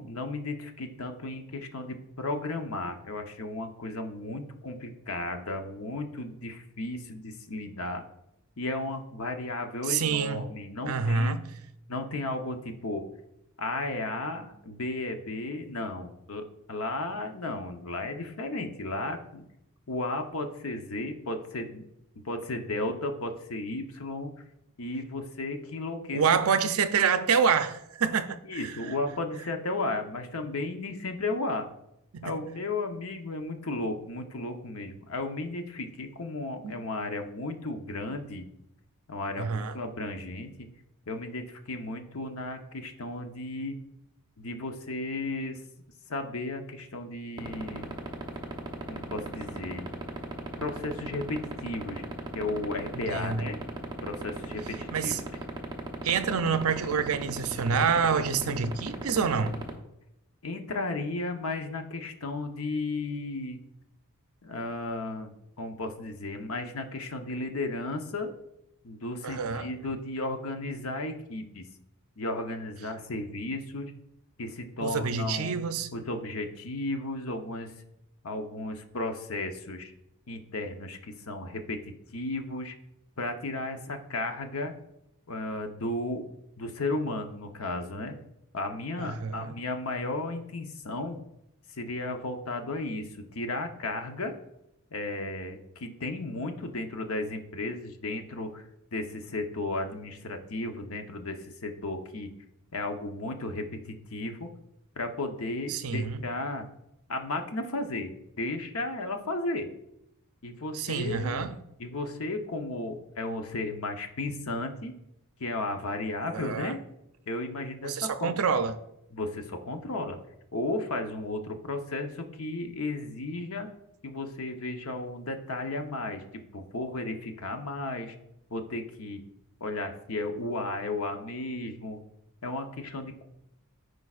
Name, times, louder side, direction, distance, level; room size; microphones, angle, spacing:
voice 1, 0.0-8.0 8.6-11.4 11.9-13.1 13.6-19.4 19.9-21.9 22.2-24.3 24.8-26.2 28.5-31.7 32.2-38.4 39.1-40.7 41.1-43.8 44.4-45.6 46.1-47.9 48.9-49.8 50.6-52.0 52.3-53.6 54.0-55.2 60.4-63.6 64.4-65.3 65.6-68.3 68.8-71.6 72.2-73.9 74.4-75.6 75.9-77.7 78.2-79.9 80.3-81.8 82.1-82.7 83.2-84.7 85.3-86.3 86.6-88.2 88.5-91.2 91.7-94.3 94.9-98.6 98.9-102.3 102.7-104.5 105.0-106.6 107.1-108.1 108.4-109.7 110.4-111.5 111.8-114.9 115.4-116.8 117.3-118.4 119.1-120.2 120.5-123.7 124.0-128.2 128.5-129.2 129.6-132.0 132.4-133.2, left 2 dB, 70° left, 0.9 m, -34 dB
voice 2, 9.9-10.5 10.9-11.5 26.1-28.7 32.1-32.4 36.6-36.7 39.4-39.7 53.1-53.4 54.9-55.2 56.0-59.6 69.2-69.7 74.8-75.9 89.0-89.5 105.7-106.2 110.7-111.5 116.3-116.7 117.8-118.7, right 6 dB, 75° right, 0.5 m, -27 dB
sound 1, 47.4-59.7, right 3 dB, 20° right, 0.8 m, -34 dB
14.0 x 4.8 x 2.4 m
head